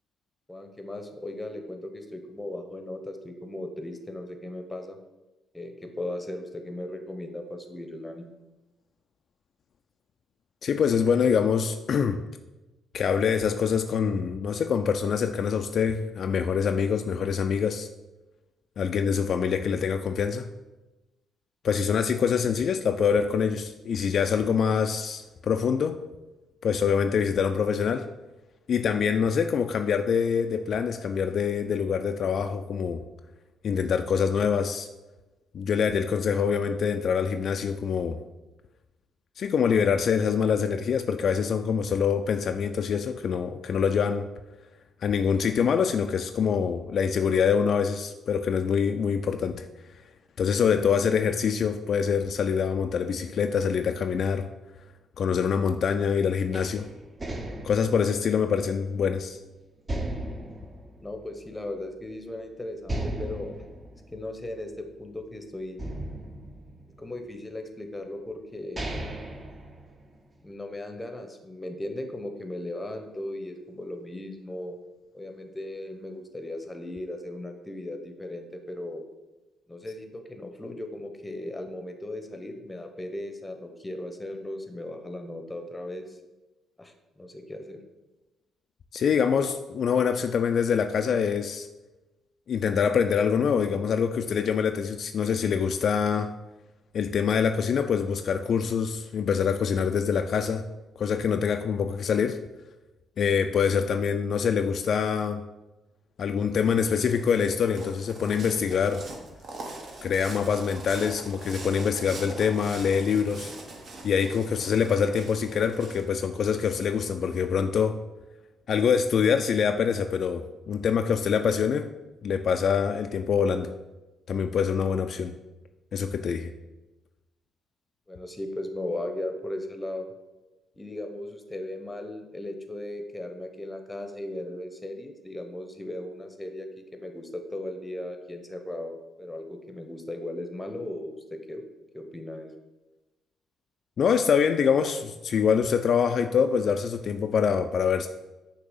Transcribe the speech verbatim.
Juan, ¿qué más? Oiga, le cuento que estoy como bajo de nota, estoy como triste, no sé qué me pasa. Eh, ¿qué puedo hacer? ¿Usted qué me recomienda para subir el ánimo? Sí, pues es bueno, digamos, que hable de esas cosas con, no sé, con personas cercanas a usted, a mejores amigos, mejores amigas, alguien de su familia que le tenga confianza. Pues si son así cosas sencillas, la puedo hablar con ellos. Y si ya es algo más profundo, pues obviamente visitar a un profesional. Y también, no sé, como cambiar de, de planes, cambiar de, de lugar de trabajo, como intentar cosas nuevas. Yo le daría el consejo, obviamente, de entrar al gimnasio como. Sí, como liberarse de esas malas energías, porque a veces son como solo pensamientos y eso, que no, que no lo llevan a ningún sitio malo, sino que es como la inseguridad de uno a veces, pero que no es muy, muy importante. Entonces, sobre todo hacer ejercicio, puede ser salir a montar bicicleta, salir a caminar, conocer una montaña, ir al gimnasio. Cosas por ese estilo me parecen buenas. No, pues sí, la verdad es que sí suena interesante, pero es que no sé, en este punto que estoy, es como difícil explicarlo porque no me dan ganas, ¿me entienden? Como que me levanto y es como lo mismo. Obviamente me gustaría salir, hacer una actividad diferente, pero no sé, siento que no fluyo, como que al momento de salir me da pereza, no quiero hacerlo, se me baja la nota otra vez. Ah, no sé qué hacer. Sí, digamos, una buena opción también desde la casa es intentar aprender algo nuevo, digamos, algo que a usted le llame la atención. Si- No sé si le gusta el tema de la cocina, pues buscar cursos, empezar a cocinar desde la casa, cosa que no tenga como un poco que salir. Eh, puede ser también, no sé, le gusta algún tema en específico de la historia, entonces se pone a investigar, crea mapas mentales, como que se pone a investigar del tema, lee libros y ahí como que a usted se le pasa el tiempo sin querer porque pues son cosas que a usted le gustan, porque de pronto algo de estudiar sí le da pereza, pero un tema que a usted le apasione, le pasa el tiempo volando. También puede ser una buena opción, eso que te dije. Bueno, sí, pues me voy a guiar por ese lado. Y digamos, ¿usted ve mal el hecho de quedarme aquí en la casa y ver series? Digamos, si veo una serie aquí que me gusta todo el día aquí encerrado, pero algo que me gusta igual es malo, ¿o usted qué, qué opina de eso? No, está bien, digamos, si igual usted trabaja y todo, pues darse su tiempo para, para ver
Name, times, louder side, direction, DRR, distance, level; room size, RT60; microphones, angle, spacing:
voice 1, 0.5-5.0 5.5-8.3 61.0-63.5 64.1-65.9 67.0-68.9 70.4-74.8 75.1-79.0 79.7-86.2 86.8-87.8 128.1-130.1 130.8-141.6 141.9-142.5, left 1 dB, 15° left, 5 dB, 0.8 m, -37 dB
voice 2, 10.6-12.2 12.9-17.9 18.8-20.5 21.6-26.0 26.6-28.0 28.7-33.0 33.6-34.9 35.5-38.2 39.4-44.3 45.0-49.6 50.4-54.5 55.2-56.9 57.6-59.4 88.9-91.7 92.5-96.3 96.9-100.6 101.0-102.4 103.2-105.4 106.2-109.0 110.0-113.5 114.0-118.0 118.7-121.9 122.2-123.7 124.3-125.4 125.9-126.5 144.0-148.1, left 6 dB, 60° left, 6 dB, 0.3 m, -25 dB
sound 1, 56.5-59.3 59.9-61.8 62.2-62.3 62.8-65.2 65.8-67.4 68.1-68.2 68.6-70.4, right 1 dB, 25° right, 0.8 m, -36 dB
sound 2, 106.6-117.4, right 2 dB, 55° right, 1.1 m, -43 dB
6.5 x 2.9 x 5.5 m, 1.1 s
cardioid pair, 90°, 0 cm